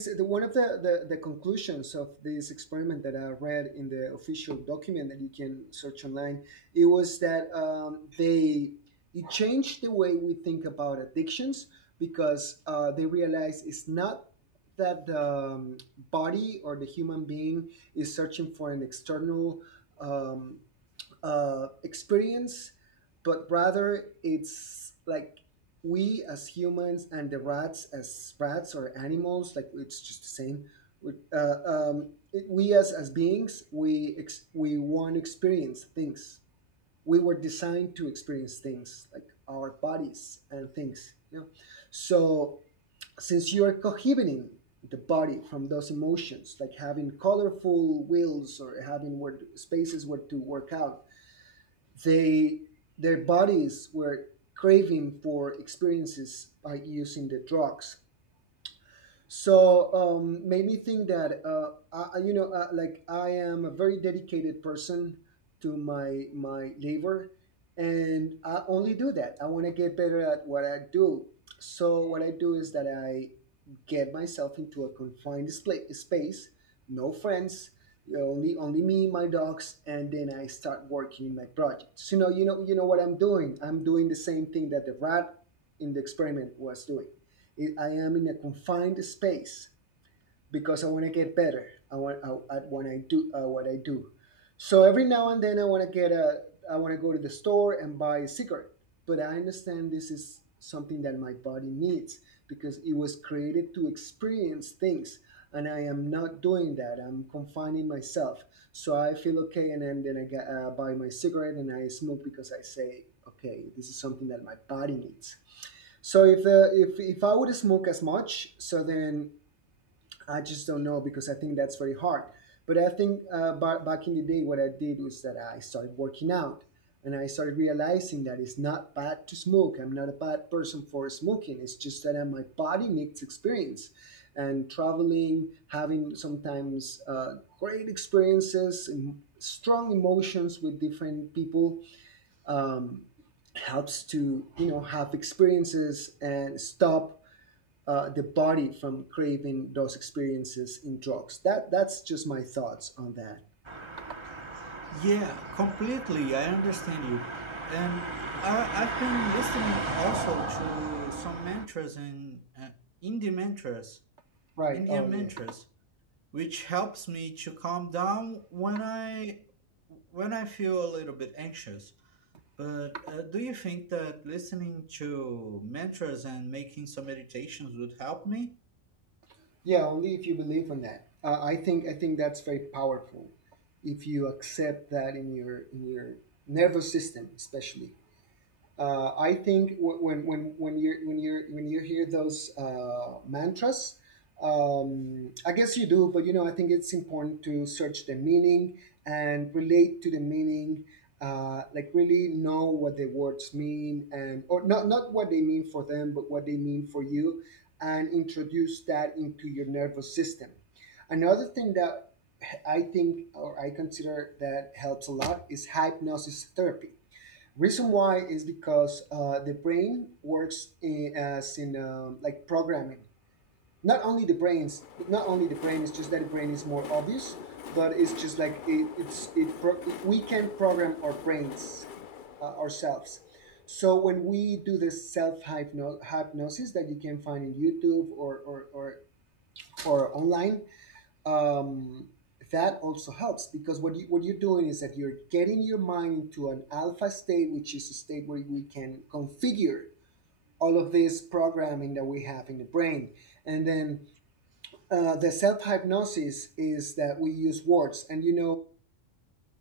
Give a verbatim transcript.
The, one of the, the, the conclusions of this experiment that I read in the official document that you can search online, it was that um, they it changed the way we think about addictions, because uh, they realized it's not that the um, body or the human being is searching for an external um, uh, experience, but rather it's like we as humans and the rats as rats or animals, like it's just the same. Uh, um, it, we as, as beings, we ex- we want to experience things. We were designed to experience things, like our bodies and things. You know? So since you are cohibiting the body from those emotions, like having colorful wheels or having where spaces where to work out, they their bodies were craving for experiences by using the drugs. So um, made me think that uh, I, you know, uh, like I am a very dedicated person to my my labor, and I only do that. I want to get better at what I do. So what I do is that I get myself into a confined display, space, no friends, you know, only only me, my dogs, and then I start working in my projects. You know, you know, you know what I'm doing. I'm doing the same thing that the rat in the experiment was doing. It, I am in a confined space because I want to get better. I want I, at what I do. Uh, what I do. So every now and then I want to get a. I want to go to the store and buy a cigarette. But I understand this is something that my body needs because it was created to experience things. And I am not doing that. I'm confining myself. So I feel okay, and then, then I get, uh, buy my cigarette and I smoke because I say, okay, this is something that my body needs. So if uh, if if I would smoke as much, so then I just don't know, because I think that's very hard. But I think uh, b- back in the day, what I did was that I started working out, and I started realizing that it's not bad to smoke. I'm not a bad person for smoking. It's just that uh, my body needs experience. And traveling, having sometimes uh, great experiences, strong emotions with different people, um, helps to, you know, have experiences and stop uh, the body from craving those experiences in drugs. That that's just my thoughts on that. Yeah, completely. I understand you. And I, I've been listening also to some mantras and uh, indie mantras. Right. Indian Oh, yeah. mantras, which helps me to calm down when I when I feel a little bit anxious. But uh, do you think that listening to mantras and making some meditations would help me? Yeah, only if you believe in that. Uh, I think I think that's very powerful. If you accept that in your in your nervous system, especially. Uh, I think wh- when when when you when you when you hear those uh, mantras, um, I guess you do, but you know I think it's important to search the meaning and relate to the meaning, uh, like really know what the words mean, and or not not what they mean for them, but what they mean for you, and introduce that into your nervous system. Another thing that I think or I consider that helps a lot is hypnosis therapy. Reason why is because uh, the brain works in, as in um, like programming. Not only the brains, not only the brain. It's just that the brain is more obvious, but it's just like it, it's it, pro- it. We can program our brains uh, ourselves. So when we do this self hypnosis that you can find in YouTube or or or, or online, um, that also helps because what you what you're doing is that you're getting your mind into an alpha state, which is a state where we can configure all of this programming that we have in the brain. And then uh, the self hypnosis is that we use words, and you know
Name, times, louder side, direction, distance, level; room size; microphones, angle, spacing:
voice 1, 0.0-8.7 9.1-11.6 12.0-14.2 14.8-15.8 16.1-17.6 17.9-20.6 21.2-22.7 23.2-24.8 25.1-25.3 25.8-30.6 31.0-32.1 32.3-36.3 37.1-39.2 39.5-42.5 43.2-44.5 44.9-51.0 52.0-52.6 53.0-54.2 54.6-57.9 58.6-58.7 59.3-65.1 65.6-67.3 67.8-71.2 71.6-73.3 73.7-76.5 76.9-77.7 78.1-85.3 85.8-87.1 87.6-89.7 90.5-94.1 94.6-98.7 99.1-100.3 100.6-102.2 102.5-108.4 108.7-113.0 113.4-119.3 120.3-122.3 122.7-126.6 127.0-142.0 142.5-143.0 143.5-147.1 147.9-153.4 164.6-165.3 179.6-183.3 183.8-186.2 186.5-187.9 188.8-193.9 194.4-200.8 201.2-210.5 210.8-212.0 212.4-216.9 217.2-223.0 223.8-227.3 227.7-231.8 232.4-233.2 233.7-239.0 239.6-240.9 241.2-242.1 242.5-249.8 250.6-253.1 253.5-254.0 254.9-258.6, right 5 dB, 60° right, 1.6 m, -29 dB
sound 1, 153.7-161.7, right 3 dB, 25° right, 1.3 m, -35 dB
voice 2, 154.9-158.1 158.4-162.7 163.0-164.0 164.7-165.6 166.3-169.4 169.9-171.9 172.6-178.6, right 4 dB, 85° right, 1.7 m, -33 dB
Train, 224.5-234.2, left 7 dB, 50° left, 0.7 m, -43 dB
12.5 x 5.1 x 8.6 m
omnidirectional pair, 1.3 m